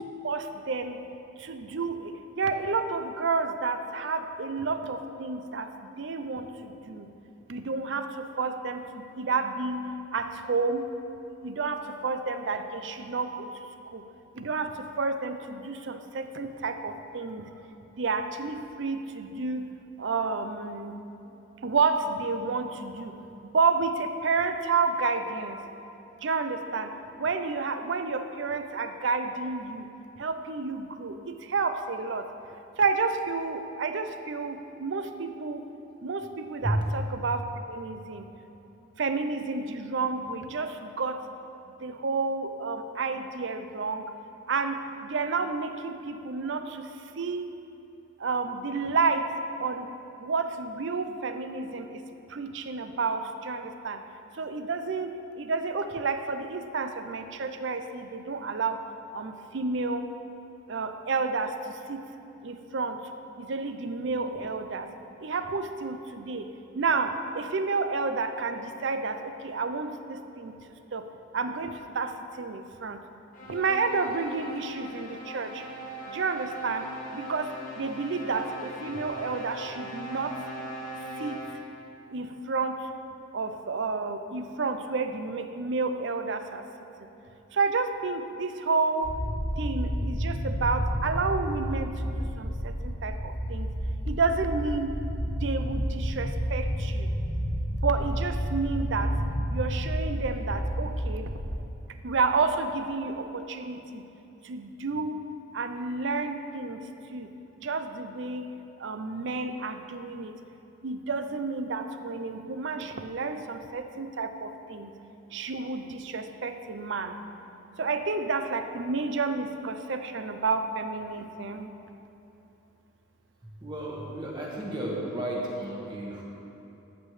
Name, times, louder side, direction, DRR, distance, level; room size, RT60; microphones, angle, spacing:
voice 1, 0.2-1.0 1.4-5.7 6.0-7.1 7.5-10.8 11.4-13.5 13.9-14.0 14.4-17.4 18.0-19.7 20.0-21.0 21.6-23.1 23.5-25.6 26.2-26.9 27.2-29.9 30.2-32.3 32.8-35.6 36.0-38.2 39.0-41.2 41.8-44.0 44.5-46.8 47.2-47.6 48.2-49.3 49.6-49.9 50.2-52.0 52.3-54.0 54.4-58.8 59.1-60.1 60.7-61.5 61.9-62.0 62.4-63.0 63.4-64.9 65.2-66.4 66.7-70.5 70.9-71.0 71.3-73.0 73.5-75.6 76.1-76.9 77.1-80.4 81.2-81.5 82.1-82.8 83.3-86.6 87.5-89.1 89.6-93.7 94.1-94.9 95.4-97.1 97.8-99.2 99.5-101.3 102.0-104.0 104.5-105.3 105.5-106.8 107.1-107.3 107.6-108.5 108.8-110.3 110.8-114.9 115.3-117.1 117.8-121.7, right 4 dB, 60° right, 8 dB, 0.5 m, -30 dB
sound 1, 73.3-81.9, right 1 dB, 40° left, 1.0 m, -40 dB
sound 2, 89.0-101.5, equal, 85° left, 2.5 m, -30 dB
voice 2, 123.4-126.2, right 1 dB, 20° right, -4 dB, 1.4 m, -32 dB
14.0 x 8.2 x 3.2 m, 3.0 s
head